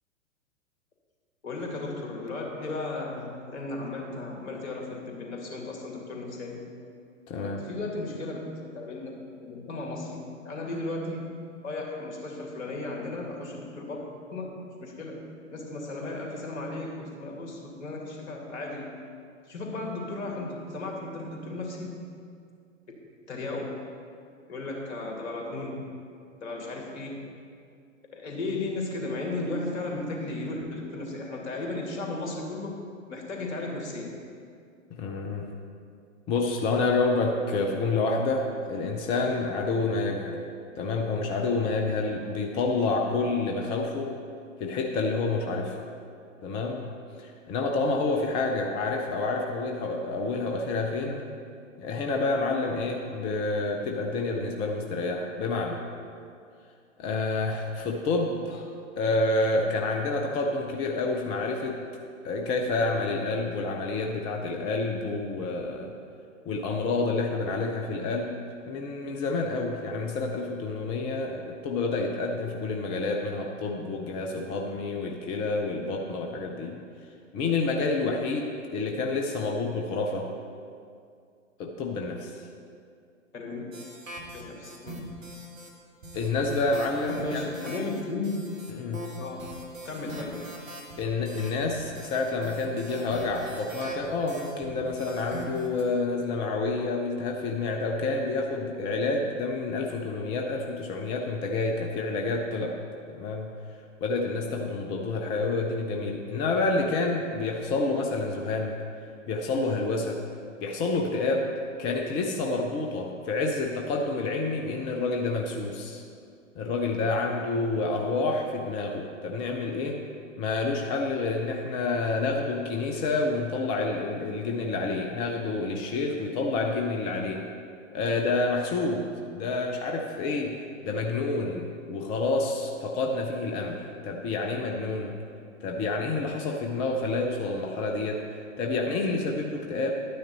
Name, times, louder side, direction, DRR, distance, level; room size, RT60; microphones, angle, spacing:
voice 1, 1.4-6.6 7.4-11.4 11.6-14.0 14.3-19.0 19.5-22.0 23.3-23.8 24.5-25.8 26.4-27.2 28.1-32.7 33.1-34.1 83.3-83.8 84.3-85.0 87.1-88.5 89.1-89.6 89.8-90.5, left 2 dB, 55° left, 0 dB, 2.5 m, -35 dB
voice 2, 7.3-7.6 34.9-35.5 36.3-40.4 40.8-44.1 44.6-45.8 46.4-46.9 47.2-51.2 51.8-55.8 57.0-58.7 59.0-61.8 62.2-65.9 66.5-76.8 77.3-80.3 81.6-82.4 86.1-87.7 88.7-89.0 91.0-102.8 103.1-103.5 104.0-108.8 109.3-110.2 110.6-111.5 111.8-116.0 116.6-120.0 120.4-127.4 127.9-129.1 129.3-135.2 135.6-140.1, left 3 dB, 15° left, 2 dB, 0.4 m, -28 dB
sound 1, 83.7-85.7 86.0-95.8, right 1 dB, 75° right, 2.1 m, -42 dB
12.0 x 9.3 x 4.3 m, 2.3 s
figure-of-eight pair, 105°, 40 cm